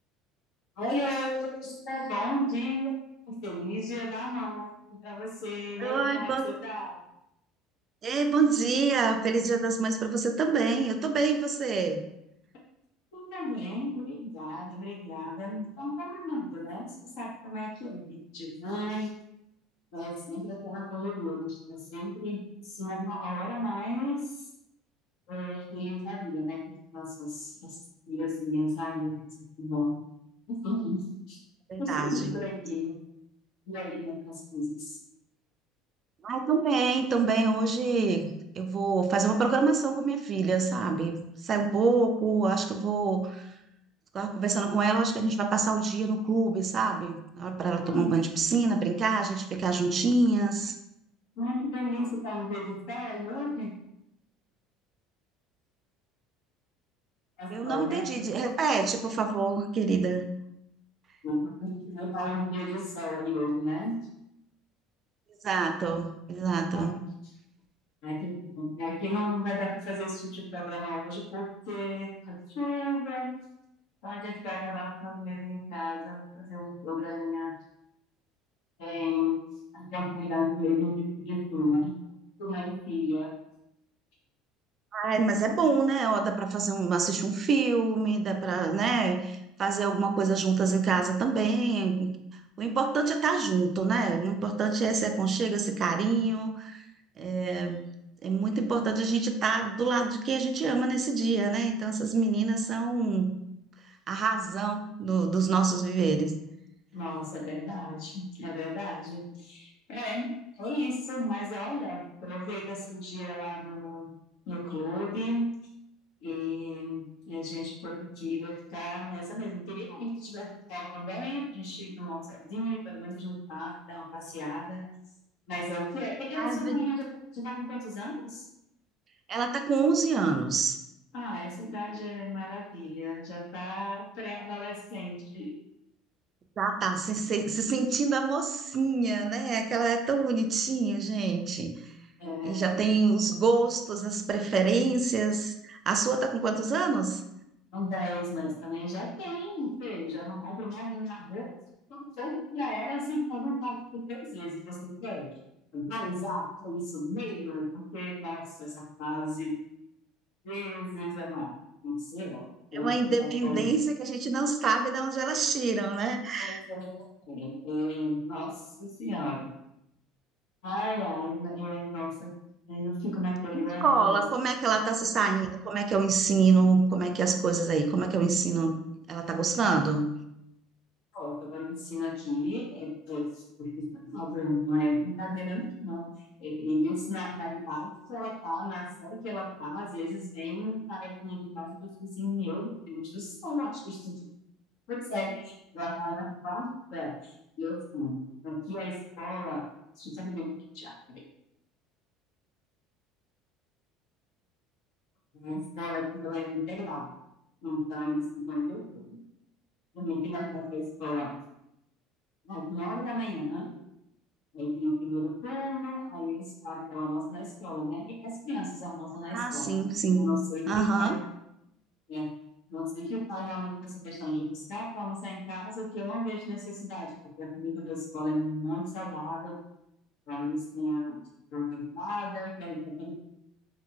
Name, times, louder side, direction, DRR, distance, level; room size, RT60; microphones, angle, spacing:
voice 1, 0.8-2.9 3.3-7.0 13.1-19.1 19.9-24.5 25.3-27.8 28.1-29.9 30.5-31.4 31.8-33.0 33.7-35.0 47.8-48.1 51.4-53.8 57.4-58.3 61.2-64.0 66.7-66.9 68.0-73.3 74.0-77.6 78.8-79.4 79.7-81.9 82.4-83.3 106.9-114.1 114.5-115.5 116.2-124.9 125.5-128.4 131.1-135.5 142.2-142.8 147.7-151.6 151.9-155.3 155.7-159.6 160.4-161.6 161.8-163.7 166.4-169.5 170.6-172.4 172.7-174.2 181.1-186.1 186.4-194.3 194.9-199.7 200.0-201.2 205.4-207.1 207.6-209.2 209.9-211.4 212.4-213.8 214.5-221.2 222.1-222.3 222.7-229.6 230.3-231.2 231.5-233.1, left 1 dB, 70° left, -2 dB, 1.0 m, -34 dB
voice 2, 5.8-6.5 8.0-12.0 31.7-32.3 36.2-41.2 41.4-43.5 44.1-50.7 57.5-60.3 65.4-67.0 84.9-92.1 92.6-96.8 97.2-97.8 98.2-103.3 104.1-106.3 126.4-126.8 129.3-130.8 136.6-141.7 142.4-147.2 162.7-166.6 173.8-178.8 179.1-180.2 219.3-220.3 220.7-221.2, right 4 dB, 35° right, 6 dB, 0.3 m, -26 dB
2.7 x 2.5 x 2.7 m, 0.82 s
cardioid pair, 125°, 0 cm